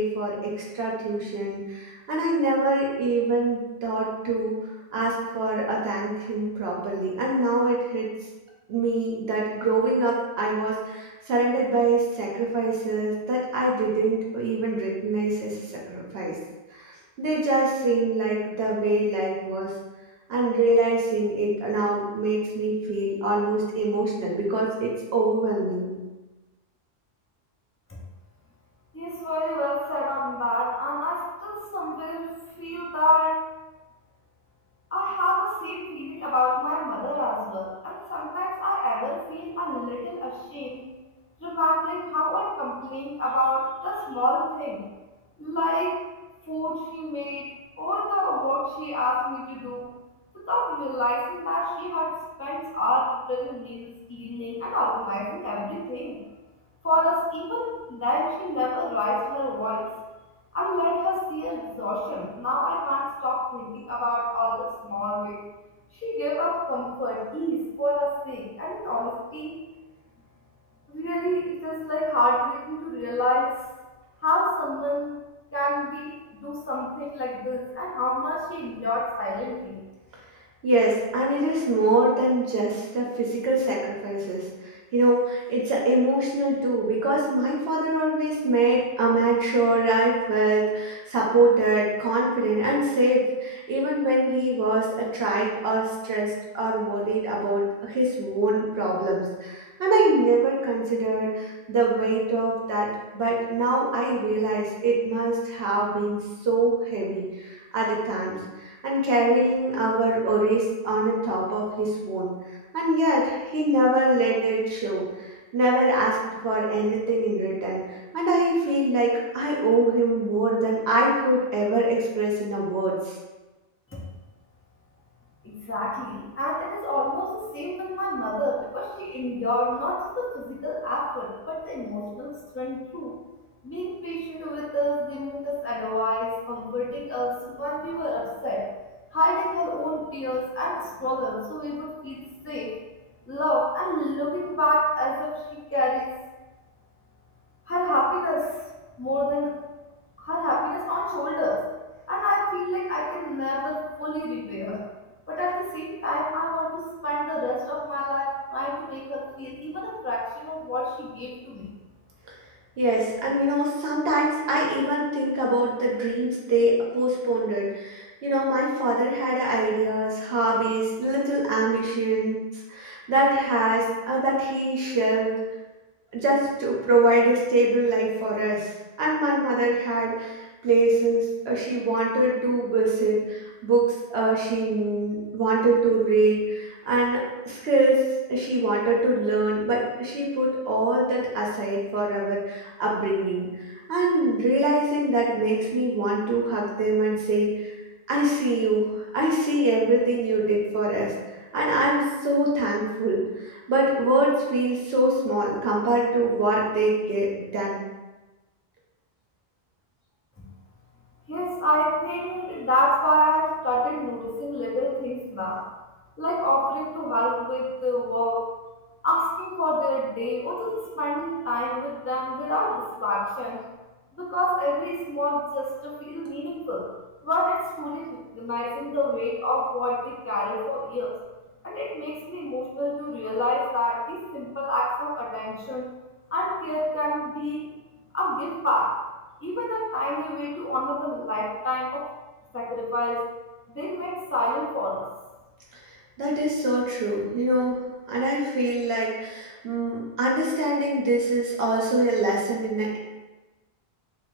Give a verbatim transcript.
for extra tuition, and I never even thought to ask for a thank him properly. And now it hits me that growing up I was surrounded by sacrifices that I didn't even recognize as a sacrifice. They just seemed like the way life was, and realizing it now makes me feel almost emotional because it's overwhelming. He's very well said on that, and I still somewhere feel that I have the same feeling about my mother as well, and sometimes I even feel a little ashamed remembering how I complained about the small thing like food she made or the work she asked me to do without realizing that she had spent hours preparing meals, cleaning, and organizing everything for us. Even then, she never raised her voice and let her see her exhaustion. Now I can't stop thinking about all the small ways she gave us comfort, ease for our sake, and in honesty, really it is like heartbreaking to realize how someone can be do something like this and how much she endured silently. Yes, and it is more than just the physical sacrifices. You know, it's uh, emotional too because my father always made uh, made sure I felt supported, confident, and safe, even when he was uh, tried or stressed or worried about his own problems. And I never considered the weight of that, but now I realize it must have been so heavy at the times and carrying our worries on the top of his own. And yet, he never let it show, never asked for anything in return. And I feel like I owe him more than I could ever express in a words. Exactly. And it is almost the same with my mother because she endured not just the physical effort but the emotional strength too. Being patient with us, giving us advice, comforting us when we were upset, hiding her own tears and struggles so we would feel safe, loved, and looking back as if she carries her happiness more than her happiness on shoulders. And I feel like I can never fully repay her. But at the same time, I want to spend the rest of my life trying to make her feel even a fraction of what she gave to me. Yes, and you know, sometimes I even think about the dreams they postponed. You know, my father had ideas, hobbies, little ambitions that has uh, that he shelved just to provide a stable life for us. And my mother had places uh, she wanted to visit, books uh, she wanted to read, and skills she wanted to learn, but she put all that aside for our upbringing. And realizing that makes me want to hug them and say, I see you. I see everything you did for us. And I'm so thankful. But words feel so small compared to what they get done. Yes, I think that's why I've started noticing little things now, like offering to help with the work, asking for their day, or just spending time with them without distraction. Because every small gesture feels meaningful, but it's truly recognizing the weight of what they carry for years. And it makes me emotional to realize that these simple acts of attention and care can be a gift back. Even a tiny way to honor the lifetime of sacrifice they made silent for us. That is so true, you know, and I feel like mm, understanding this is also a lesson in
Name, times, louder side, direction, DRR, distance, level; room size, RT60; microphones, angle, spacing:
voice 1, 0.0-4.5 4.9-8.1 8.7-15.6 15.9-16.3 16.7-16.8 17.2-19.7 20.3-25.9 80.6-102.9 103.1-112.3 112.7-116.2 116.4-123.1 162.8-172.4 172.7-175.3 176.1-178.7 179.0-188.0 188.3-197.7 198.1-201.1 201.5-207.9 246.2-247.8 248.1-253.0, right 2 dB, 80° right, -3 dB, 0.8 m, -24 dB
voice 2, 28.9-32.3 32.6-33.4 34.9-40.9 41.4-44.8 45.4-46.0 46.5-47.5 47.8-49.9 50.3-56.2 56.8-59.9 60.5-65.4 66.0-69.6 70.9-73.6 74.2-75.2 75.5-76.2 76.4-79.8 123.9-124.0 125.4-133.1 133.6-138.6 139.1-142.7 143.3-146.1 147.7-148.5 149.0-149.5 150.2-151.6 152.1-154.8 155.3-161.7 211.3-215.6 216.2-218.4 219.0-223.6 224.1-226.9 227.2-231.1 231.6-235.9 236.3-237.7 238.1-239.0 239.4-242.1 242.5-243.2 243.7-245.0, left 1 dB, 20° left, -5 dB, 0.3 m, -27 dB
2.5 x 2.4 x 3.0 m, 1.1 s
omnidirectional pair, 1.0 m